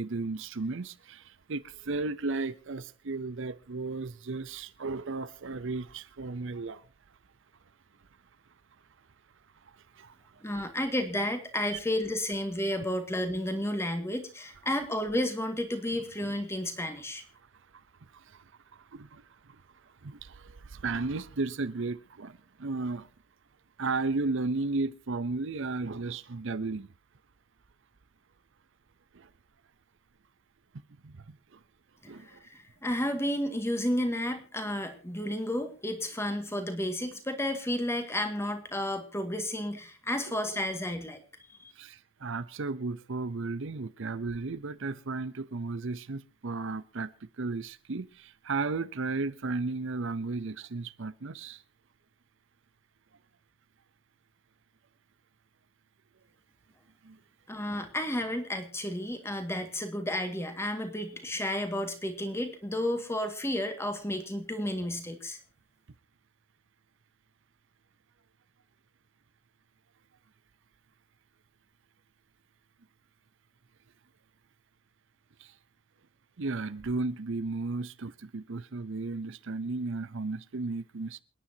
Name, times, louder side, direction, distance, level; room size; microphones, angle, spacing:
voice 1, 0.0-6.8 9.6-10.4 11.7-11.8 17.7-17.8 18.1-18.4 18.7-23.1 23.8-26.9 29.1-29.3 31.0-31.2 31.5-31.6 32.1-32.4 40.3-40.4 41.8-51.6 57.0-57.2 75.4-75.5 76.4-81.2, right 3 dB, 65° right, 0.7 m, -34 dB
voice 2, 10.4-17.2 32.0-41.2 41.5-41.7 57.5-65.4, left 1 dB, 15° left, 2.0 m, -32 dB
28.5 x 10.0 x 2.8 m
head